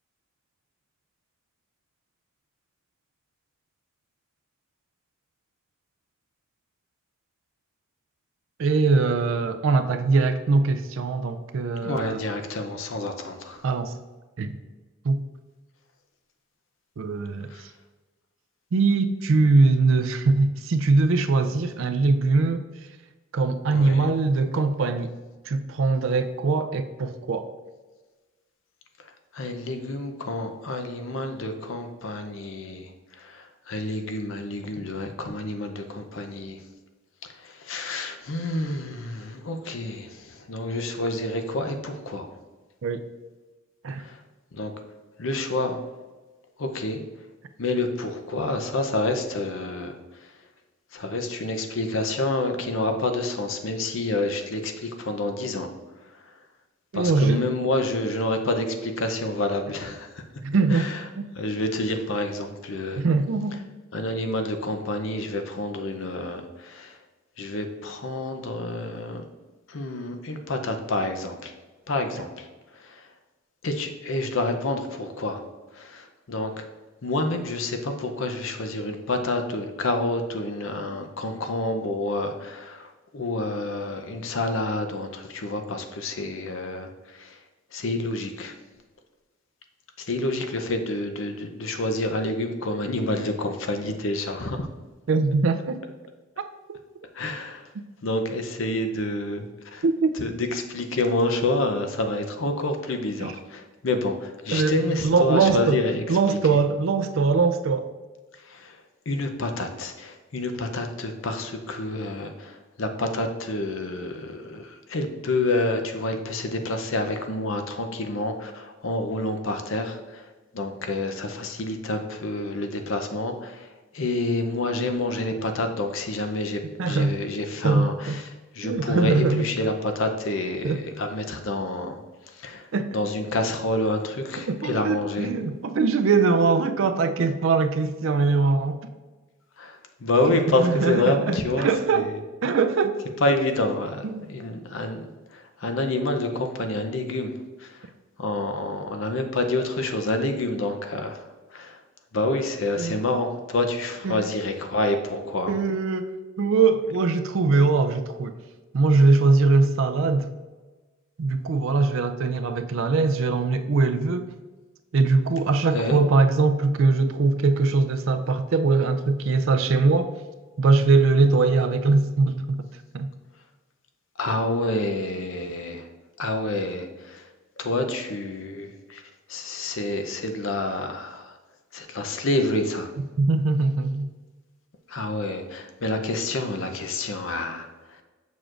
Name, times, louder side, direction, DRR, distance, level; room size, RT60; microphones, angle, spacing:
voice 1, 8.6-12.2 13.6-14.0 14.4-14.6 15.0-15.2 17.0-17.5 18.7-22.6 23.3-25.1 25.5-27.5 42.8-43.0 43.8-44.0 56.9-57.4 60.4-60.9 61.2-61.3 63.0-63.6 95.1-95.8 96.7-96.8 99.8-100.2 103.2-103.3 104.5-105.8 106.1-107.9 126.8-127.2 127.6-128.2 128.6-129.5 130.6-130.8 132.7-133.0 134.5-138.8 140.6-142.1 142.4-143.0 144.1-144.3 152.8-153.0 154.0-154.2 155.5-156.1 156.4-158.4 158.7-160.3 161.2-164.3 164.9-170.1 170.6-172.6 172.9-173.1 183.2-184.1, right 3 dB, 70° right, 9 dB, 0.4 m, -22 dB
voice 2, 11.8-13.6 17.5-17.6 23.7-24.2 29.3-36.6 37.2-42.3 43.9-44.2 44.5-44.7 45.2-45.8 46.6-47.0 47.6-50.3 50.9-55.7 56.1-56.4 56.9-60.2 60.7-61.0 61.4-63.0 63.9-67.0 67.4-69.3 69.7-71.5 71.9-72.5 72.7-73.1 73.6-75.4 75.7-76.6 77.0-87.4 87.7-88.5 90.0-94.7 97.1-97.7 98.0-99.8 100.1-106.2 108.3-108.8 109.1-120.3 120.5-128.3 128.5-132.0 132.3-135.3 139.6-141.7 141.9-142.1 143.2-147.3 147.6-147.9 148.2-151.8 152.1-155.5 165.7-166.0 174.2-175.9 176.2-177.3 177.6-179.0 179.3-181.4 181.7-182.9 184.9-188.0, left 2 dB, 70° left, 7 dB, 0.6 m, -28 dB
6.9 x 6.1 x 2.5 m, 1.3 s
head